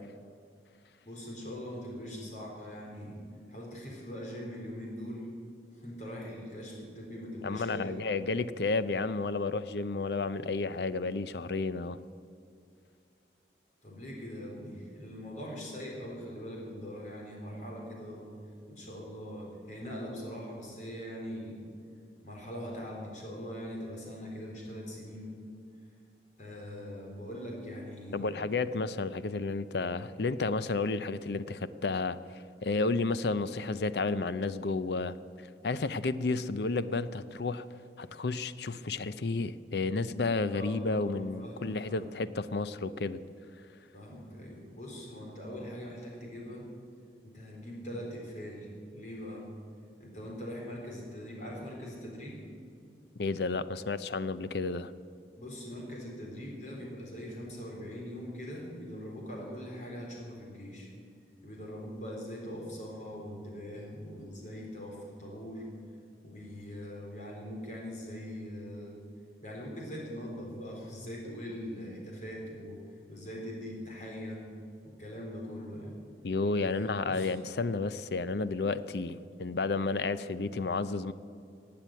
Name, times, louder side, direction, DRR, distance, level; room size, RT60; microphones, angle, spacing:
voice 1, 1.0-3.2 3.5-5.3 5.7-8.4 13.8-18.3 18.7-21.6 22.2-25.3 26.4-28.5 40.5-42.1 43.9-46.6 47.2-49.5 50.0-52.4 55.4-60.9 61.4-65.6 66.2-69.0 69.4-72.8 73.1-74.4 74.8-76.0 76.7-77.3, equal, 45° left, -2 dB, 4.1 m, -42 dB
voice 2, 7.4-12.0 28.1-32.2 32.6-35.1 35.6-37.6 38.0-43.2 53.2-54.9 76.2-81.1, left 3 dB, 70° left, 14 dB, 0.6 m, -31 dB
16.0 x 8.8 x 9.2 m, 2.4 s
head